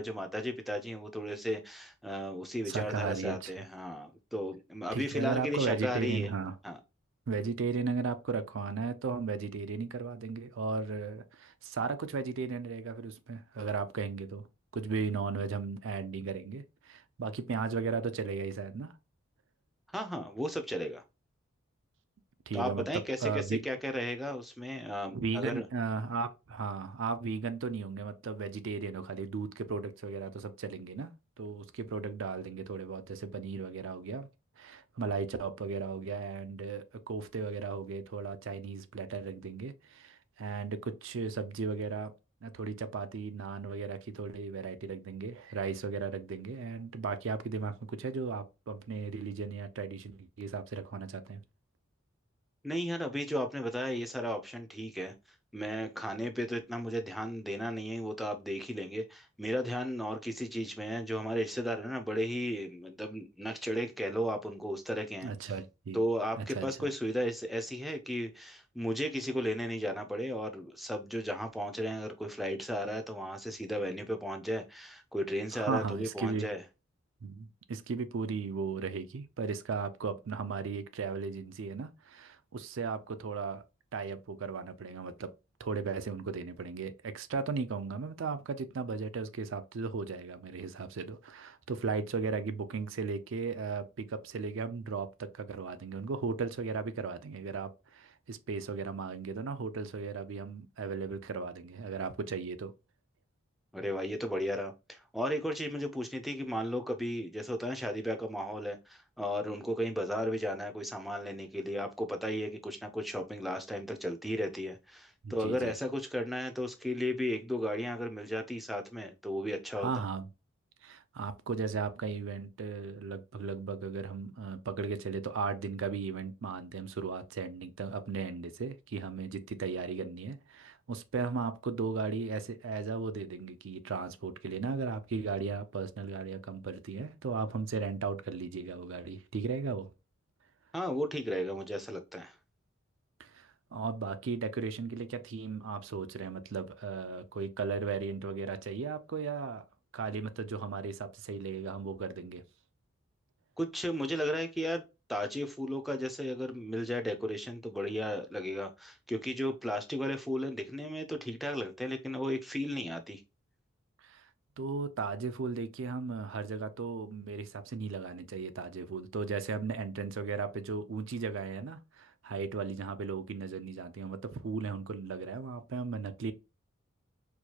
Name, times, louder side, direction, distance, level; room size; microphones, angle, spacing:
voice 1, 0.0-6.3 6.6-6.8 19.9-21.0 22.5-25.7 52.6-55.1 55.5-65.3 65.9-76.6 103.7-119.9 140.7-142.3 153.6-154.8 155.1-163.2, equal, ahead, 0.4 m, -35 dB
voice 2, 2.7-3.5 4.9-6.5 7.3-14.4 14.7-18.9 22.5-23.6 25.1-34.3 34.6-42.1 42.4-51.4 65.2-66.0 66.4-66.7 75.5-76.5 77.2-83.6 83.9-85.3 85.6-102.7 115.2-115.7 119.8-120.2 120.8-139.9 143.2-149.7 149.9-152.4 164.0-164.2 164.6-176.3, right 5 dB, 70° right, 0.4 m, -36 dB
4.5 x 2.3 x 2.8 m
head